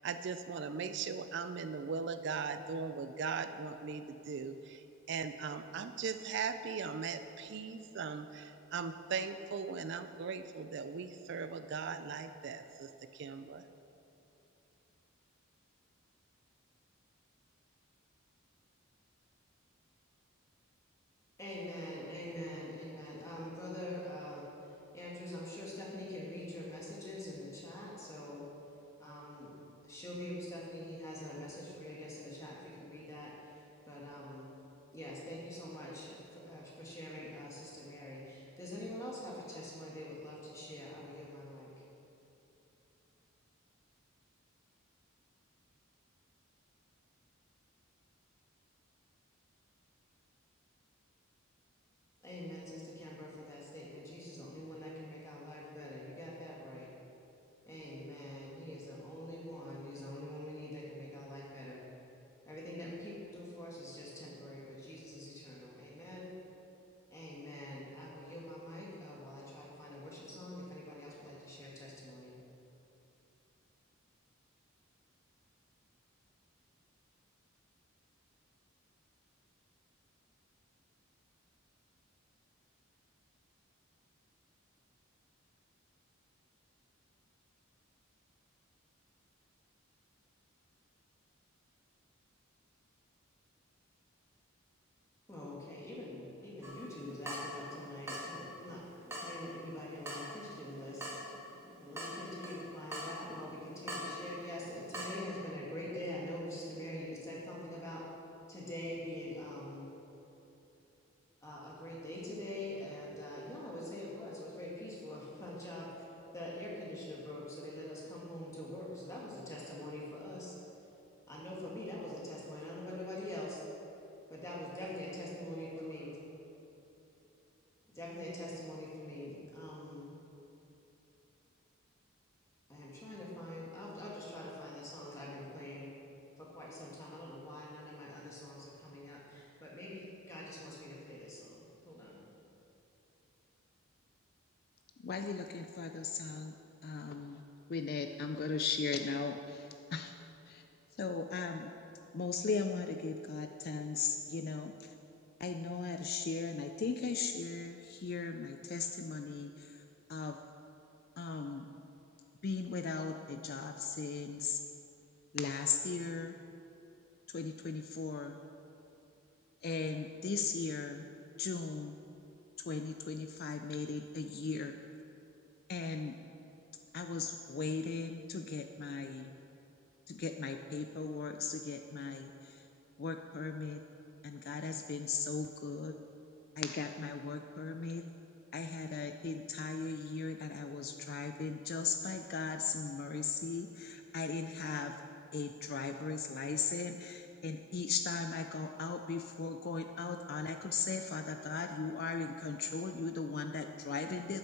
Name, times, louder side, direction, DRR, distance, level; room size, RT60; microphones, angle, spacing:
voice 1, 0.0-13.6, right 5 dB, 55° right, 10 dB, 0.4 m, -39 dB
voice 2, 21.4-28.5 29.0-29.5 29.8-34.5 34.9-41.8 52.2-56.9 57.7-61.8 62.5-66.4 67.1-72.4 95.3-101.1 101.8-108.0 108.5-109.9 111.4-116.0 116.3-120.6 121.3-123.6 124.3-126.2 127.9-130.2 132.7-135.9 136.4-142.2, left 1 dB, 15° left, -5 dB, 2.2 m, -45 dB
Water tap faucet / Drip, 96.6-105.2, equal, 15° right, 1.6 m, -45 dB
voice 3, 145.0-146.5 146.8-147.4 147.7-150.1 150.5-150.6 151.0-151.7 152.1-154.9 155.4-159.8 160.1-160.4 161.2-161.7 162.4-164.6 165.3-166.3 167.3-168.4 169.6-171.1 171.4-172.0 172.6-174.8 175.7-176.2 176.9-179.3 180.1-182.6 183.0-183.8 184.2-185.9 186.6-188.1 188.5-195.0 195.3-204.4, left 5 dB, 45° left, 7 dB, 0.4 m, -38 dB
13.0 x 8.8 x 4.4 m, 2.9 s
head